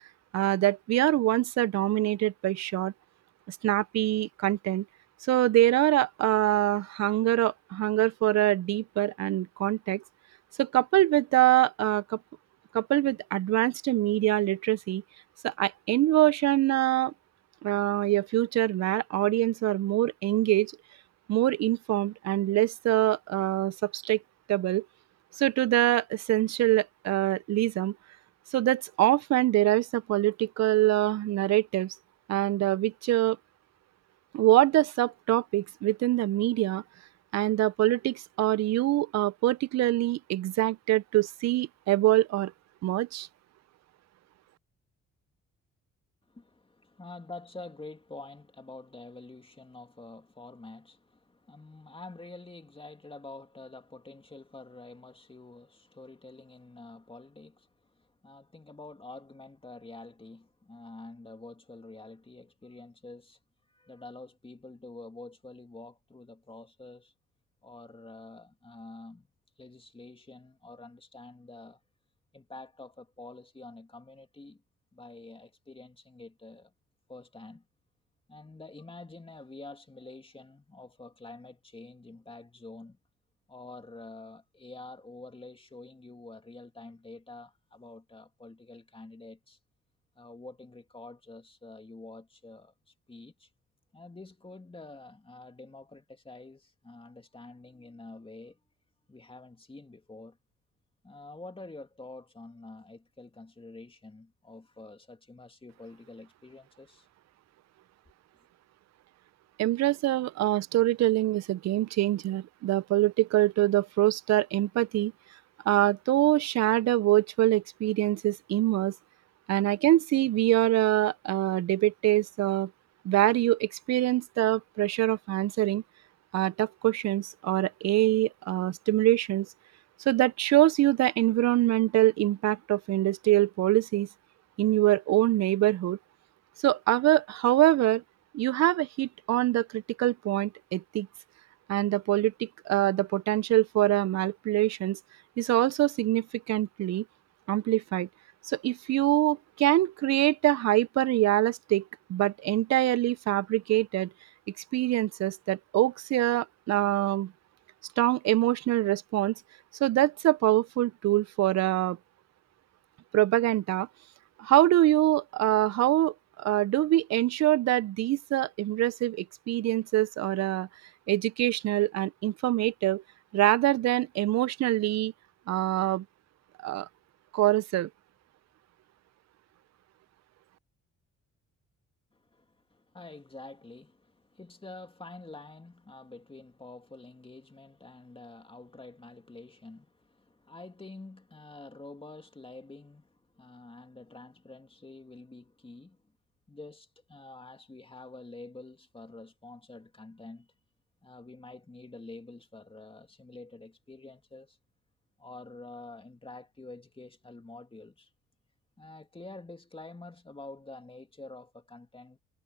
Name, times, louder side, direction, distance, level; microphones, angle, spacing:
voice 1, 0.3-2.9 3.5-4.9 5.3-10.0 10.6-12.2 12.7-15.0 15.4-17.1 17.6-20.7 21.3-24.2 24.5-24.9 25.3-28.0 28.5-32.0 32.3-33.4 34.3-36.8 37.3-42.5 42.8-43.3 109.6-115.1 115.7-118.9 119.5-122.7 123.0-125.8 126.3-129.5 130.1-134.1 134.6-136.0 136.6-138.0 138.3-141.1 141.7-145.0 145.4-147.0 147.5-148.1 148.4-151.8 152.1-154.1 154.7-157.3 158.0-159.3 159.8-162.0 163.1-163.9 164.4-170.7 171.1-173.0 173.3-175.1 175.5-176.0 176.6-176.9 177.3-177.9, right 15 dB, 60° right, 0.5 m, -24 dB
voice 2, 46.2-63.4 63.7-67.1 67.6-69.3 69.6-71.8 72.3-74.6 74.9-76.7 77.1-77.6 78.3-83.0 83.5-89.6 90.2-93.5 93.9-98.6 99.1-100.4 101.0-107.1 182.1-196.0 196.5-200.5 201.0-204.6 205.2-208.1 208.8-212.2, left 2 dB, 20° left, 2.7 m, -48 dB
cardioid pair, 90°, 30 cm